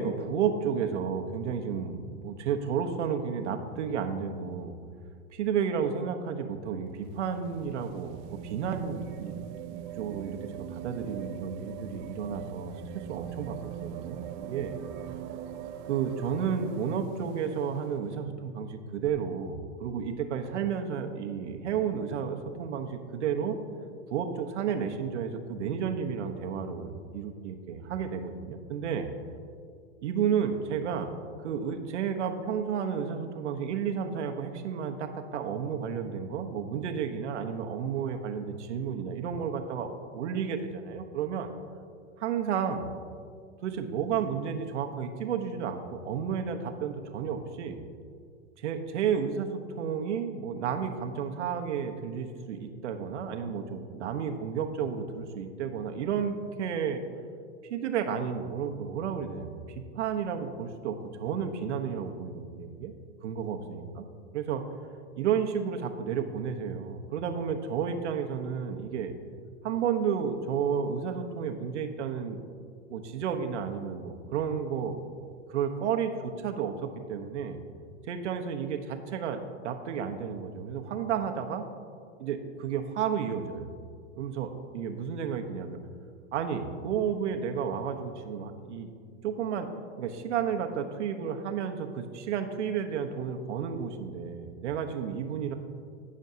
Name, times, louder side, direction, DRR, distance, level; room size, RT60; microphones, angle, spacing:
voice 1, 0.0-4.7 5.3-9.3 10.0-14.8 15.9-23.6 24.1-29.1 30.0-31.1 31.4-41.5 42.2-42.9 43.6-47.8 48.6-57.0 57.7-62.9 63.2-64.1 64.3-64.6 65.2-69.1 69.6-72.4 72.9-75.0 75.5-77.6 78.1-81.6 82.2-83.7 84.2-85.8 86.3-88.9 89.2-89.7 90.0-95.5, right 7 dB, 75° right, 5 dB, 1.1 m, -32 dB
sound 1, 6.9-17.9 19.1-19.2, right 11 dB, 35° right, 0.4 m, -42 dB
18.5 x 6.4 x 2.8 m, 2.2 s
hypercardioid pair, 115°, 36 cm